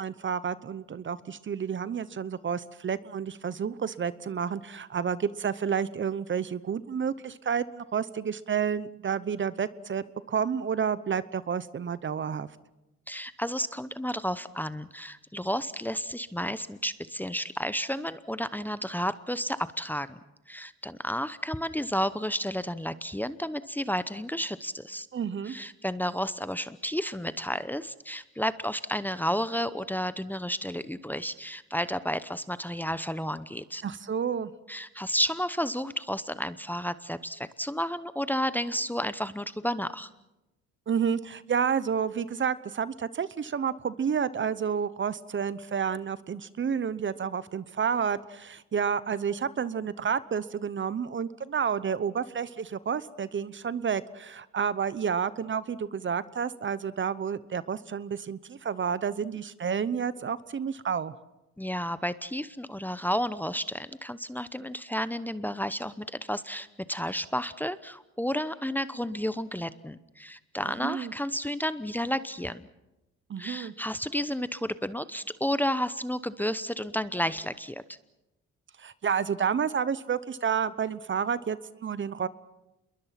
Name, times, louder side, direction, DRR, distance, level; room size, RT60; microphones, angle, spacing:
voice 1, 0.0-12.5 25.1-25.6 33.8-34.5 40.9-61.2 70.6-71.1 73.3-73.7 78.8-82.3, right 7 dB, 40° right, 16 dB, 0.9 m, -30 dB
voice 2, 13.1-20.2 20.5-25.1 25.4-33.8 34.7-40.1 61.6-72.7 73.4-77.8, equal, 5° left, 14 dB, 0.8 m, -32 dB
27.5 x 22.0 x 5.9 m, 0.96 s
cardioid pair, 90°, 30 cm